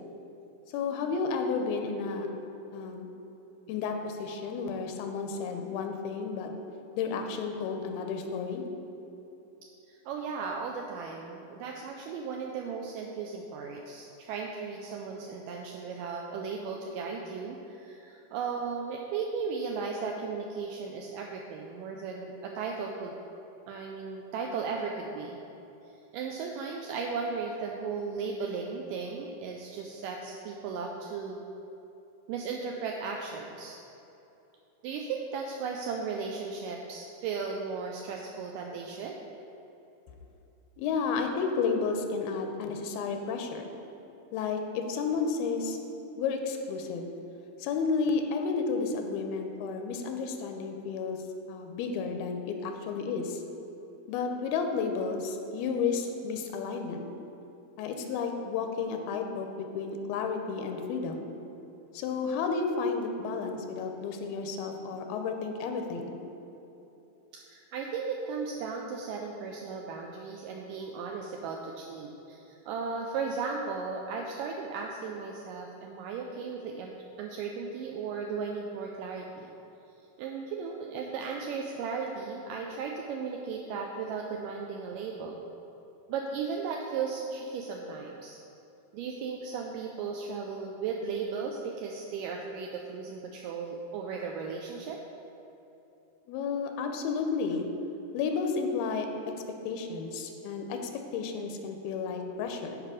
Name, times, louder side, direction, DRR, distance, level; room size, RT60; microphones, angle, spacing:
voice 1, 0.7-2.3 2.7-3.1 3.7-6.5 7.0-8.7 40.8-43.7 44.3-45.8 46.2-47.1 47.6-51.2 51.5-53.4 54.1-57.0 57.8-59.5 59.7-61.3 61.9-66.2 96.3-97.7 98.1-99.1 99.7-102.8, left 5 dB, 85° left, 5 dB, 2.5 m, -32 dB
voice 2, 9.9-23.1 23.7-25.4 26.1-31.4 32.3-33.8 34.8-39.2 67.3-76.9 77.2-79.5 80.2-85.4 86.1-88.4 88.9-95.0, right 5 dB, 85° right, 1 dB, 1.9 m, -36 dB
9.8 x 4.9 x 4.9 m, 3.0 s
omnidirectional pair, 4.4 m